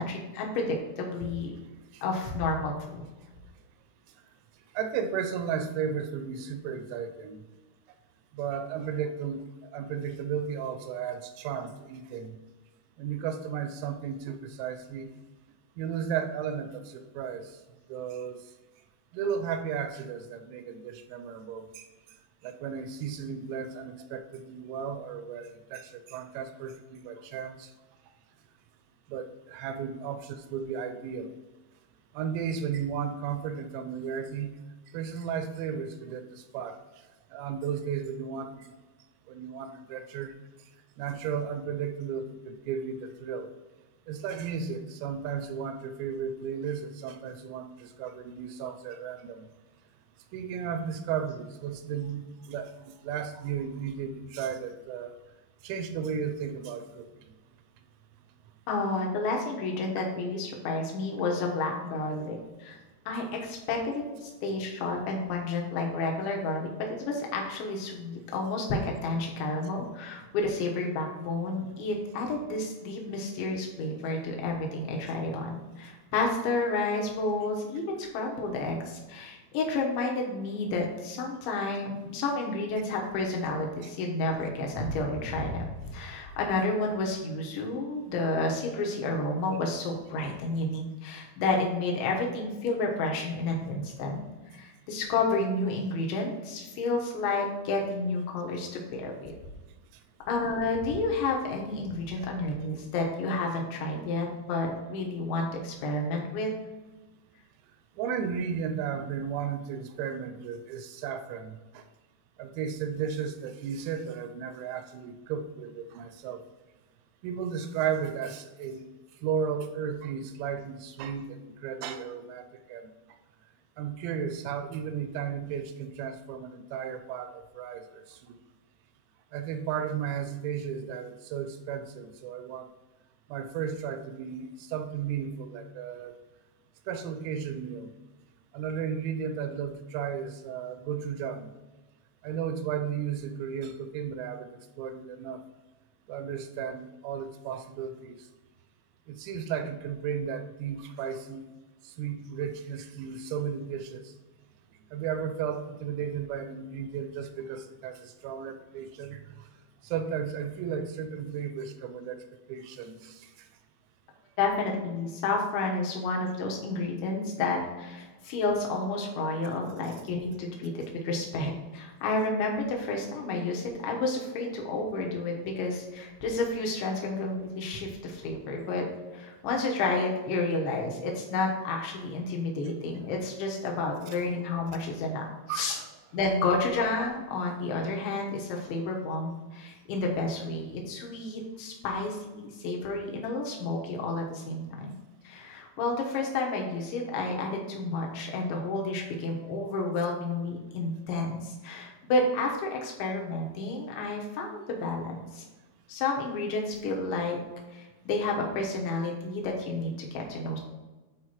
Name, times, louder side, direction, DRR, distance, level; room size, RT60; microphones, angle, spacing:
voice 1, 0.0-1.6 2.0-3.0 58.7-62.8 63.1-66.7 67.0-94.2 94.5-99.3 100.3-106.5 164.4-178.9 179.1-185.2 185.5-185.8 186.1-194.9 195.2-205.4 205.9-207.4 207.7-210.6, left 2 dB, 70° left, 0 dB, 3.2 m, -30 dB
voice 2, 4.7-7.4 8.3-9.4 9.7-12.4 13.0-15.2 15.8-17.6 17.9-18.4 19.1-21.9 22.4-27.7 29.1-31.3 32.1-34.6 34.9-36.8 37.3-38.7 39.3-40.4 41.0-43.5 44.1-49.5 50.3-55.2 55.6-57.2 102.2-102.3 108.0-111.8 112.4-116.4 117.2-118.9 119.2-122.9 123.8-128.4 129.3-132.7 133.3-136.2 136.9-137.9 138.5-141.5 142.2-145.4 146.1-148.3 149.1-151.5 151.8-154.1 154.9-159.5 159.8-163.5 184.1-184.2 185.5-185.9, right 7 dB, 85° right, 9 dB, 3.4 m, -34 dB
9.6 x 4.1 x 4.4 m, 1.2 s
omnidirectional pair, 6.0 m